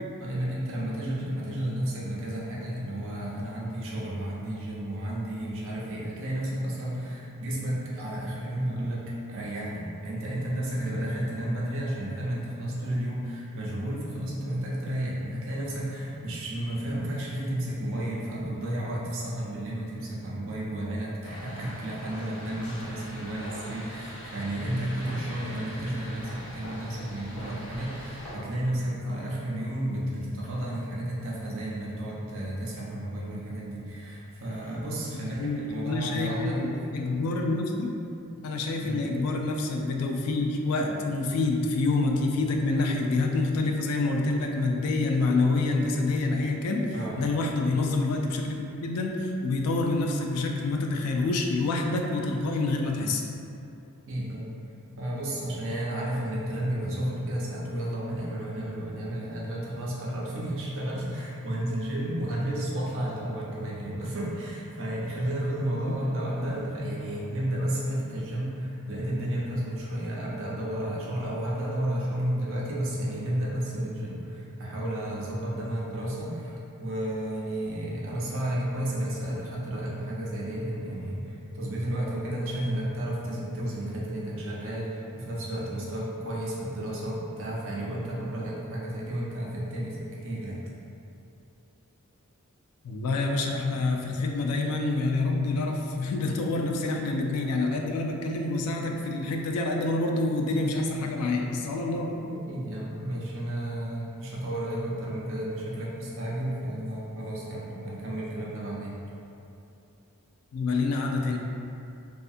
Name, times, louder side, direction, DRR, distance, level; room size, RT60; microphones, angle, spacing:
voice 1, 0.2-36.7 38.8-39.0 46.9-47.1 54.1-54.5 55.0-90.6 102.2-108.9, right 1 dB, 60° right, -5 dB, 0.5 m, -32 dB
sound 1, 21.2-28.3, equal, 60° left, 0.9 m, -43 dB
voice 2, 35.4-37.9 38.4-46.9 47.2-53.2 92.8-102.1 110.5-111.4, left 3 dB, 90° left, 2 dB, 0.3 m, -27 dB
2.4 x 2.4 x 2.5 m, 2.7 s
head